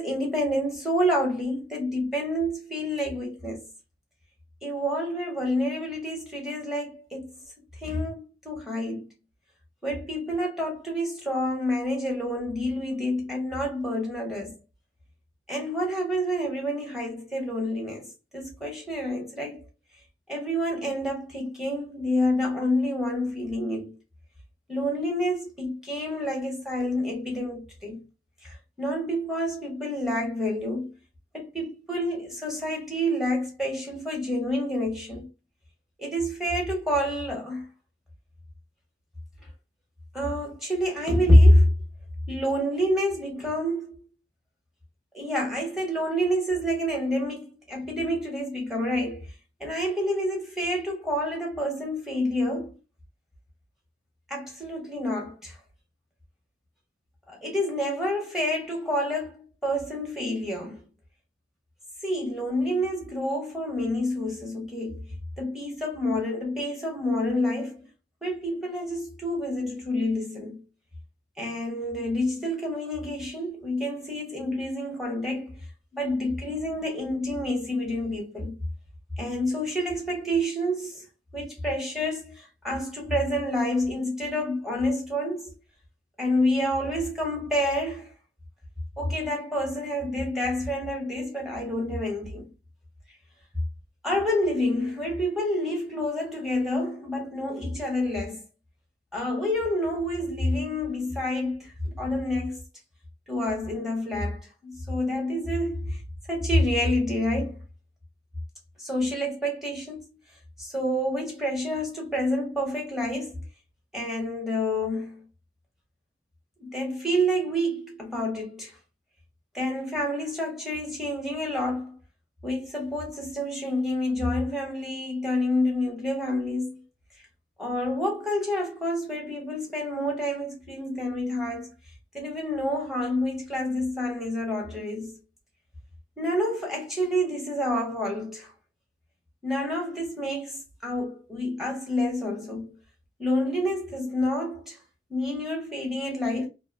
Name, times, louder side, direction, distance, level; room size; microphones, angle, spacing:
voice 1, 0.0-3.7 4.6-7.3 7.8-9.1 9.8-14.6 15.5-19.6 20.3-23.9 24.7-28.1 28.4-30.9 31.3-35.3 36.0-37.7 40.1-41.7 42.3-44.1 45.1-49.3 49.6-52.8 54.3-55.6 57.3-60.8 62.0-65.0 65.4-67.8 68.2-70.6 71.4-75.5 75.9-78.6 79.2-81.1 81.3-85.6 86.2-88.1 89.0-92.5 94.0-98.4 99.1-102.6 103.3-106.0 106.3-107.6 108.8-110.0 110.6-113.4 113.9-115.2 116.6-118.7 119.5-121.9 122.4-126.8 127.6-131.7 132.1-135.2 136.2-138.5 139.4-142.7 143.2-144.8 145.1-146.5, left 1 dB, ahead, 0.8 m, -28 dB
2.5 x 2.1 x 2.5 m
head